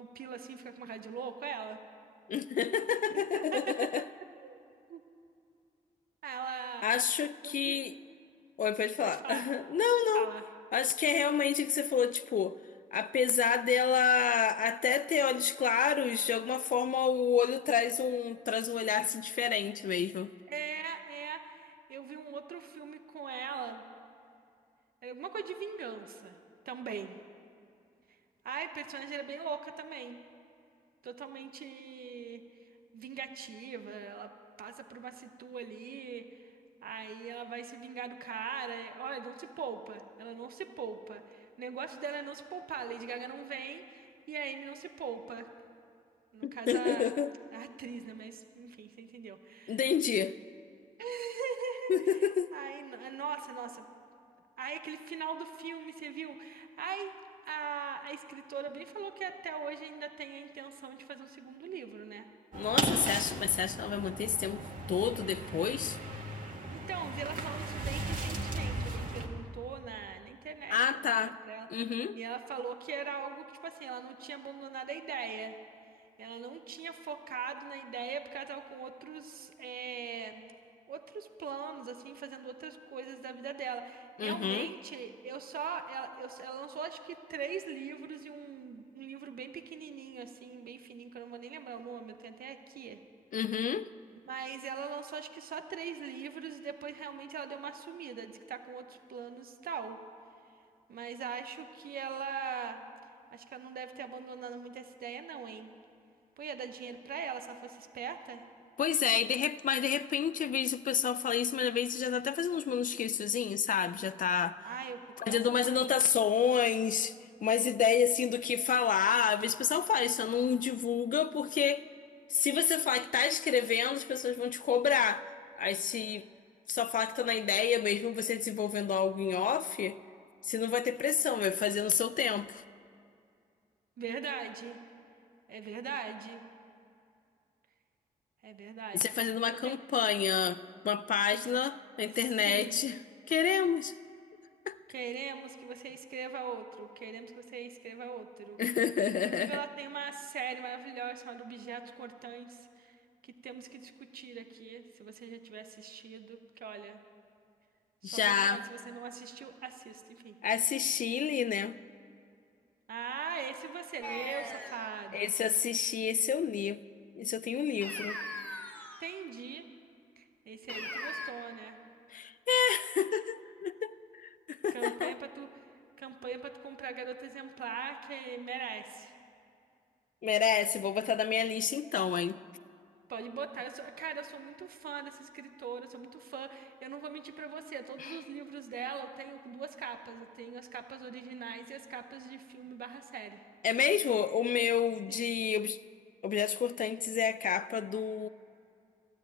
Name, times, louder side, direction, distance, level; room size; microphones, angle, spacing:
voice 1, 0.0-1.8 3.1-4.1 4.4-4.6 4.9-5.0 6.2-7.0 7.4-7.8 9.0-9.5 10.1-10.4 20.5-23.8 25.0-26.4 26.7-27.1 28.4-30.2 31.0-32.4 32.9-34.3 34.6-36.5 36.8-45.5 46.3-47.1 47.5-49.8 51.0-51.9 52.5-53.8 54.6-57.1 57.4-62.3 66.7-71.2 71.4-71.7 72.2-75.5 76.2-80.5 80.9-93.0 94.3-100.0 100.9-102.8 103.3-105.7 106.4-108.4 114.6-115.0 115.3-115.9 134.0-134.8 135.5-136.4 138.4-139.0 139.6-139.8 142.1-142.2 142.4-142.8 144.9-148.6 149.1-153.0 153.2-157.0 158.0-160.4 162.9-165.3 169.0-169.7 170.2-171.8 174.7-175.6 176.0-179.1 183.1-193.4, right 7 dB, 80° right, 0.8 m, -41 dB
voice 2, 2.3-4.0 6.8-7.9 8.6-10.3 10.7-12.6 12.9-20.3 46.4-47.3 49.7-50.3 51.9-52.5 62.5-66.0 70.7-71.4 71.7-72.2 84.2-84.7 93.3-93.9 108.8-114.7 115.2-117.1 117.4-121.8 122.3-125.2 125.6-126.3 126.7-130.0 130.4-132.6 138.9-143.0 143.3-143.9 144.7-144.8 148.6-149.6 158.0-158.6 160.4-161.8 165.1-166.8 167.2-168.2 172.1-175.2 180.2-182.4 188.0-188.2 193.6-195.8 196.2-198.3, left 8 dB, 65° left, 0.5 m, -29 dB
sound 1, 62.5-69.3, right 2 dB, 65° right, 1.7 m, -36 dB
sound 2, 164.0-164.9 167.8-169.1 170.7-171.3, left 1 dB, 10° left, 1.8 m, -40 dB
13.0 x 9.9 x 8.9 m
supercardioid pair, 40°, 15 cm